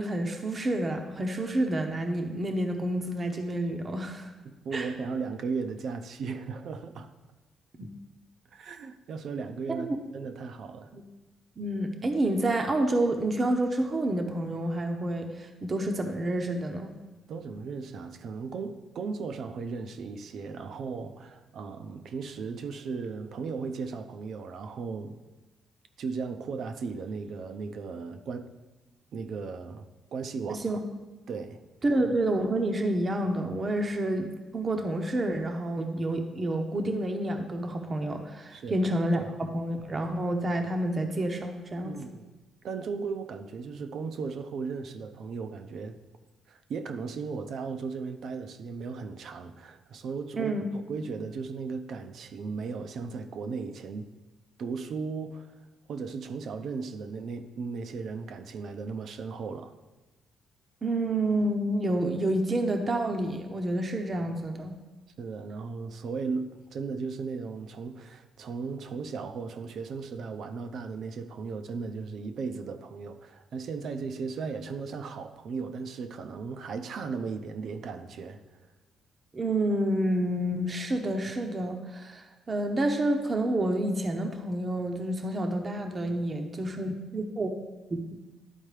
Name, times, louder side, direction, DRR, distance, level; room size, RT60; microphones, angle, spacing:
voice 1, 0.0-4.3 4.7-4.9 7.8-7.9 9.7-9.8 10.9-11.0 11.6-16.9 30.5-30.8 31.8-42.0 50.4-50.6 60.8-64.7 79.3-87.5 87.9-88.0, right 1 dB, 35° right, 4 dB, 0.7 m, -29 dB
voice 2, 4.4-7.1 8.5-10.9 17.3-25.2 26.0-28.5 29.1-30.8 31.3-31.6 38.5-38.8 39.1-39.2 41.8-42.3 42.6-46.0 46.5-54.1 54.6-55.5 55.9-59.7 65.2-78.4, right 5 dB, 65° right, 8 dB, 0.6 m, -36 dB
11.5 x 4.4 x 3.3 m, 1.1 s
cardioid pair, 90°, 0 cm